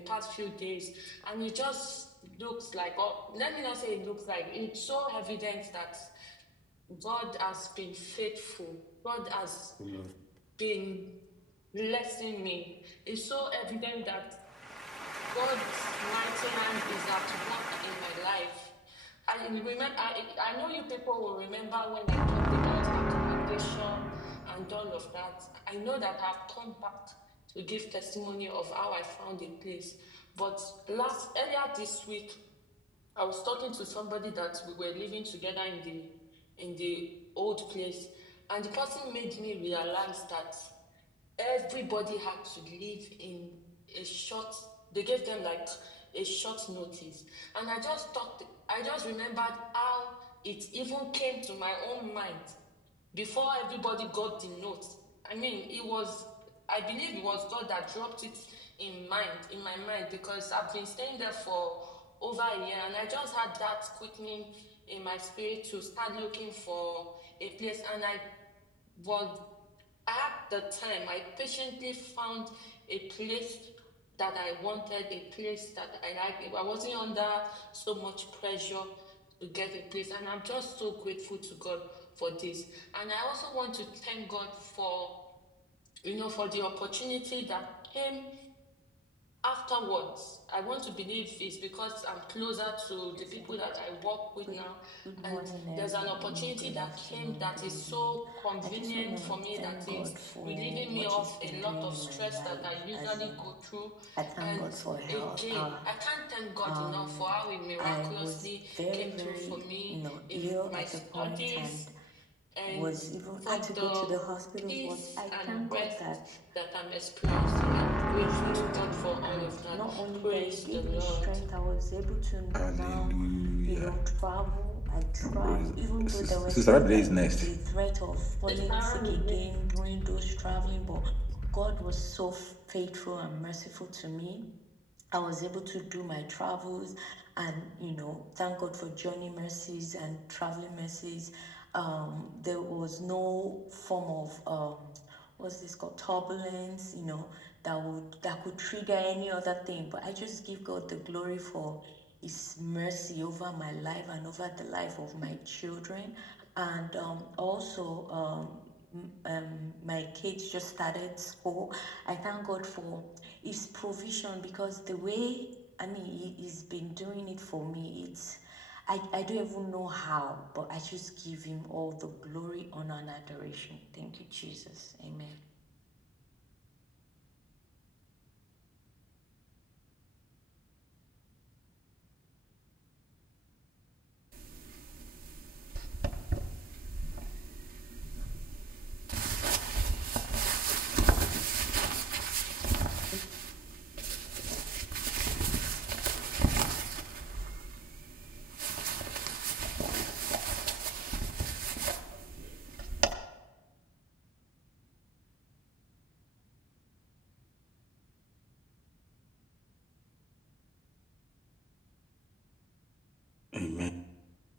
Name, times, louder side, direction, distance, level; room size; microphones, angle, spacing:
voice 1, 0.0-6.4 6.9-10.0 10.6-11.0 11.7-14.2 15.3-25.3 25.7-26.9 27.5-32.4 33.2-36.1 36.6-37.0 37.4-40.7 41.4-43.6 43.9-44.7 44.9-48.3 48.7-50.1 50.4-52.4 53.1-54.8 55.2-56.2 56.7-68.2 69.0-69.4 70.1-73.7 74.2-79.1 79.4-81.8 82.2-85.1 86.0-87.6 87.9-88.5 89.4-95.4 95.7-98.2 98.4-104.8 105.1-111.8 112.1-112.2 112.6-113.1 113.4-114.1 114.7-115.9 116.3-121.3 128.5-129.5 130.2-130.6, left 1 dB, 25° left, 1.6 m, -37 dB
voice 2, 14.7-18.2 22.1-24.4 117.2-119.3 122.5-123.9 125.2-125.7 126.1-126.3 126.7-127.3 191.9-192.0 213.5-213.9, equal, ahead, 0.5 m, -31 dB
voice 3, 93.2-93.6 94.5-94.6 95.0-102.6 102.9-103.5 104.2-105.9 106.6-107.3 107.8-108.5 108.7-109.6 109.9-112.0 112.7-116.2 117.3-117.8 118.2-127.1 127.4-131.1 131.5-134.4 135.1-158.6 158.9-165.5 165.8-175.4, right 2 dB, 20° right, 0.8 m, -39 dB
sound 1, 120.7-132.0, equal, 50° left, 4.1 m, -32 dB
sound 2, 184.3-203.1, right 4 dB, 50° right, 0.6 m, -34 dB
20.5 x 14.5 x 2.3 m
head